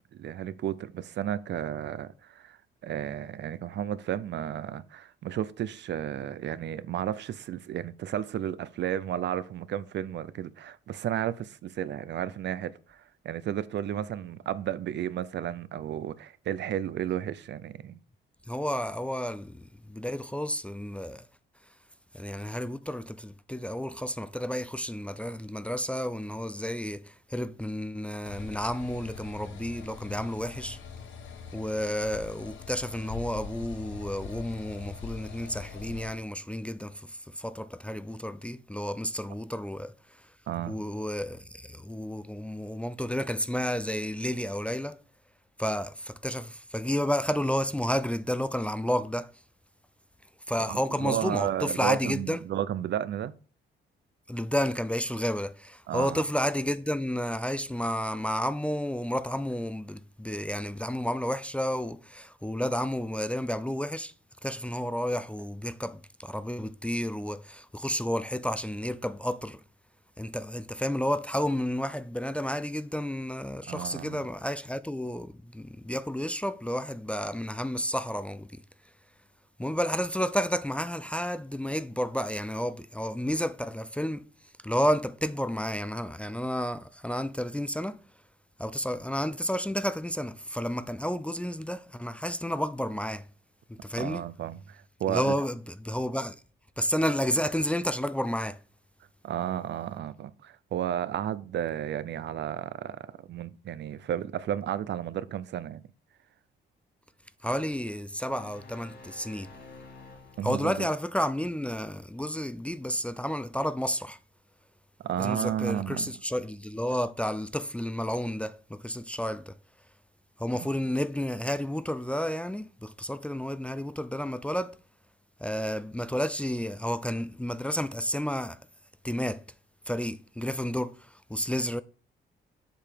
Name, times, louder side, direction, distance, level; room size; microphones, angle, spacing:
voice 1, 0.0-2.6 2.8-18.0 40.5-40.8 50.6-53.3 55.9-56.2 73.7-74.2 94.0-95.3 99.2-105.8 110.4-110.9 115.0-116.1, right 10 dB, 60° right, 0.6 m, -33 dB
voice 2, 18.5-21.3 22.1-30.8 31.5-40.3 40.7-45.0 45.6-49.3 50.5-52.5 54.3-64.1 64.4-69.6 70.2-78.6 79.6-84.3 84.6-88.0 88.6-93.3 93.7-94.3 95.1-96.4 96.8-98.6 107.4-109.5 110.4-114.2 115.2-119.6 120.4-124.8 125.4-128.6 129.0-129.4 129.9-131.8, equal, 5° left, 0.4 m, -31 dB
sound 1, 28.2-36.2, left 6 dB, 75° left, 1.3 m, -43 dB
sound 2, 108.1-110.9, left 4 dB, 55° left, 3.7 m, -50 dB
7.5 x 4.9 x 5.1 m
cardioid pair, 90°, 20 cm